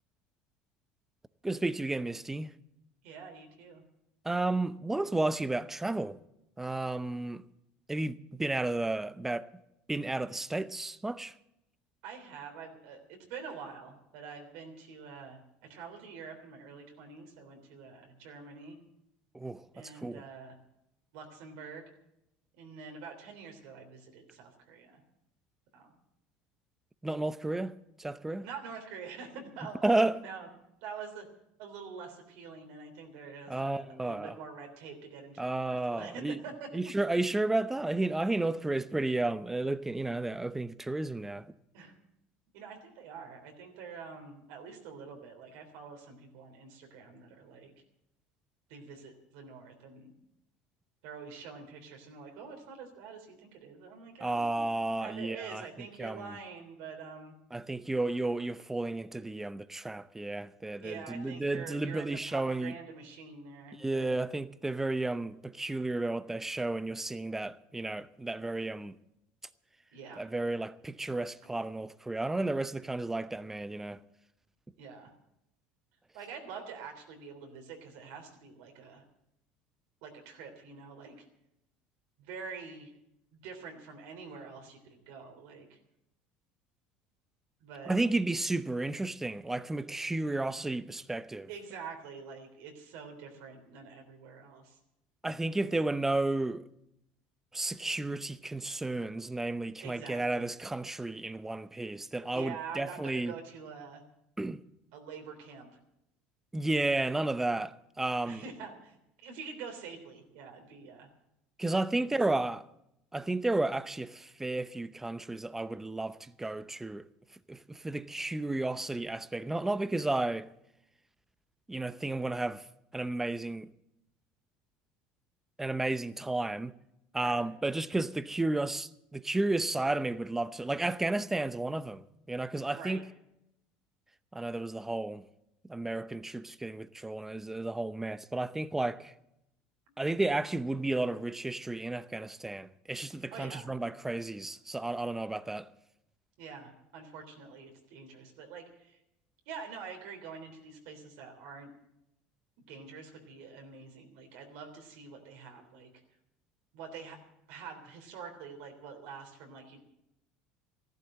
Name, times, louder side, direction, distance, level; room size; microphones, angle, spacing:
voice 1, 1.4-2.5 4.2-6.2 6.6-7.4 7.9-9.5 9.9-11.3 19.3-20.2 27.0-27.7 28.0-28.5 29.8-30.2 33.5-34.3 35.4-36.4 36.7-41.4 54.2-55.6 56.0-56.3 57.5-62.7 63.8-68.9 70.2-74.0 87.9-91.5 95.2-96.6 97.5-103.3 104.4-104.6 106.5-108.4 111.6-112.6 113.1-117.0 117.5-120.5 121.7-122.6 122.9-123.7 125.6-126.7 127.1-132.0 132.3-133.0 134.3-135.2 135.7-139.1 140.0-145.7, right 2 dB, 10° right, 0.7 m, -32 dB
voice 2, 3.0-3.8 12.0-18.8 19.7-20.6 21.1-21.8 22.6-25.0 25.7-25.9 28.4-30.5 30.8-31.3 31.6-36.9 41.7-41.9 42.5-47.7 48.7-50.1 51.0-57.3 60.8-64.2 69.9-70.3 71.4-71.5 74.8-75.1 76.1-79.0 80.0-81.2 82.2-82.9 83.3-85.8 87.6-88.0 91.5-94.8 99.8-100.4 102.3-104.0 104.9-105.7 108.2-111.1 112.0-112.5 127.2-127.5 132.7-133.0 143.3-143.7 146.4-149.0 149.4-151.7 152.7-155.9 156.7-157.2 157.5-159.8, right 5 dB, 80° right, 3.3 m, -46 dB
14.5 x 12.0 x 7.5 m
supercardioid pair, 120°, 4 cm